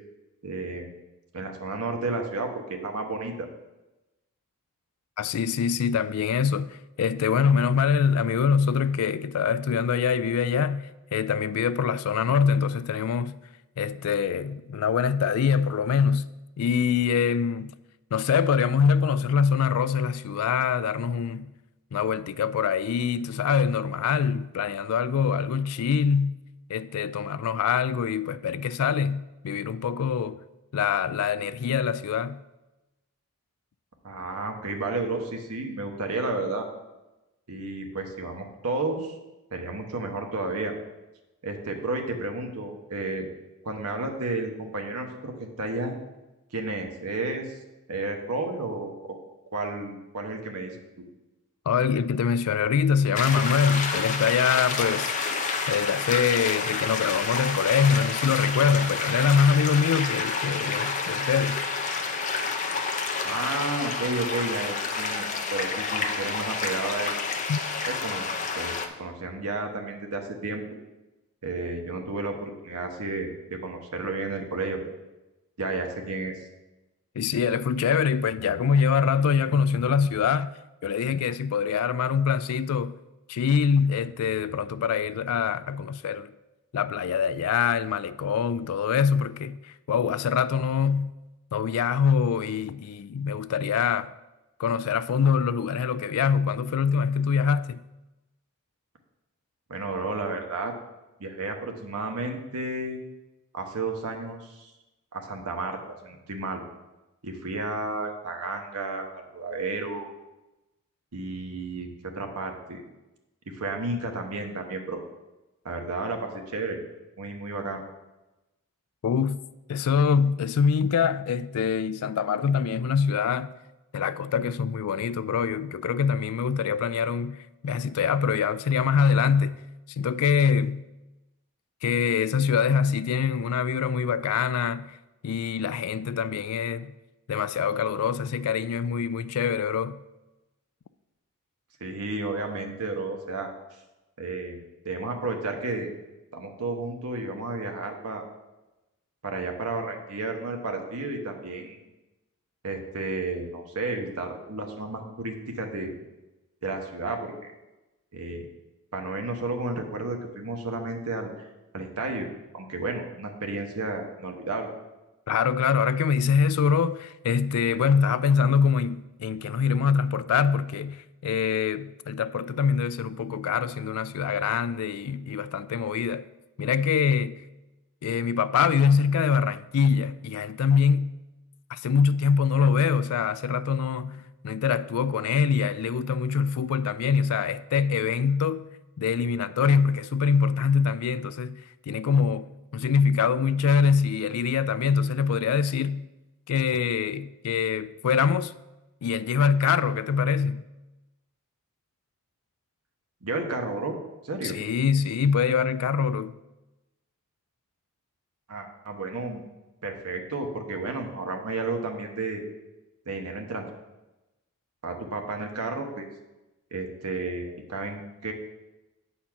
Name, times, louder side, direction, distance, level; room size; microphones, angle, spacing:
voice 1, 0.4-0.9 1.3-3.5 34.0-36.7 37.5-39.1 39.5-40.7 41.4-43.3 43.6-46.0 46.5-47.5 47.9-49.2 49.5-50.8 63.2-67.1 67.9-68.2 68.5-70.6 71.4-74.8 75.6-76.3 99.7-100.7 101.2-103.0 103.5-104.7 105.1-106.6 107.2-110.1 111.1-112.8 113.5-115.0 115.6-116.8 117.2-117.8 141.8-143.5 144.2-144.6 144.8-145.9 146.3-148.2 149.2-151.8 152.6-155.9 156.6-157.3 158.1-158.5 158.9-161.5 161.7-162.3 162.5-164.7 203.2-204.0 204.2-204.6 208.5-209.4 209.8-212.4 213.1-213.7 214.8-216.0 216.7-218.3, right 2 dB, 90° right, 1.1 m, -32 dB
voice 2, 5.2-13.4 13.8-16.3 16.6-17.7 18.1-21.5 21.9-26.4 26.7-30.4 30.7-32.4 51.7-55.1 55.7-61.6 67.5-67.6 77.2-80.5 80.8-83.0 83.3-86.3 86.7-89.6 89.9-91.1 91.5-94.1 94.6-97.8 119.0-119.4 119.7-123.5 123.9-129.6 129.9-130.9 131.8-134.9 135.2-136.9 137.3-140.0 165.3-176.3 176.6-177.4 178.0-181.2 181.7-188.7 189.0-196.1 196.5-198.5 199.0-200.6 204.4-206.4, left 7 dB, 80° left, 0.3 m, -24 dB
sound 1, 53.1-68.9, left 4 dB, 35° left, 0.6 m, -29 dB
8.7 x 4.3 x 5.8 m
head